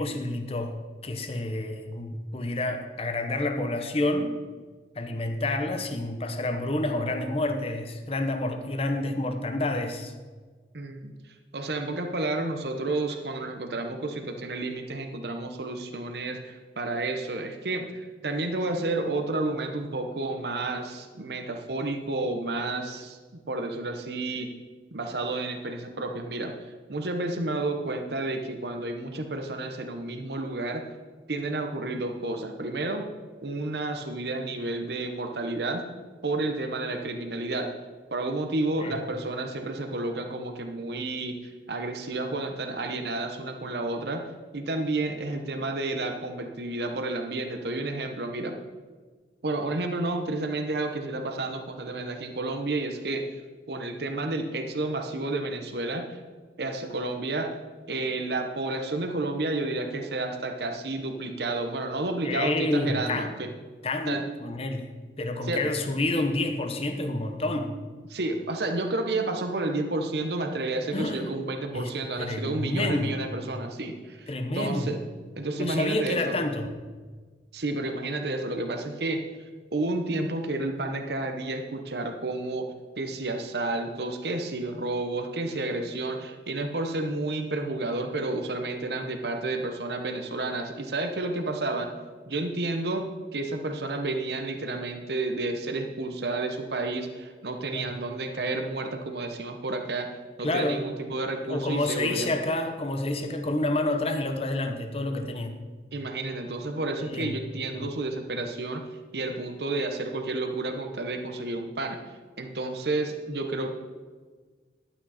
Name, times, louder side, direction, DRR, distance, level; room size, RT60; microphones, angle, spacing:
voice 1, 0.0-4.3 4.9-10.1 38.8-39.0 62.2-63.3 63.8-64.9 65.2-67.8 70.9-71.3 71.7-71.9 72.2-73.2 74.3-75.0 75.6-76.8 97.7-98.0 100.4-100.8 101.5-105.6 107.0-107.4 107.7-107.9, left 2 dB, 35° left, 7 dB, 0.9 m, -29 dB
voice 2, 10.7-11.1 11.5-23.2 23.5-24.5 24.9-26.5 26.9-30.8 31.3-33.1 33.4-35.9 36.2-37.7 38.1-41.4 41.7-44.2 44.5-48.5 49.4-53.3 53.7-56.2 56.6-57.5 57.9-63.5 64.1-64.2 65.4-65.6 68.1-75.0 75.4-76.4 77.5-79.2 79.7-82.7 83.0-91.9 92.3-100.1 100.4-102.3 105.9-108.8 109.1-112.0 112.4-113.7, right 2 dB, 70° right, 5 dB, 0.9 m, -31 dB
11.5 x 8.8 x 4.3 m, 1.4 s
head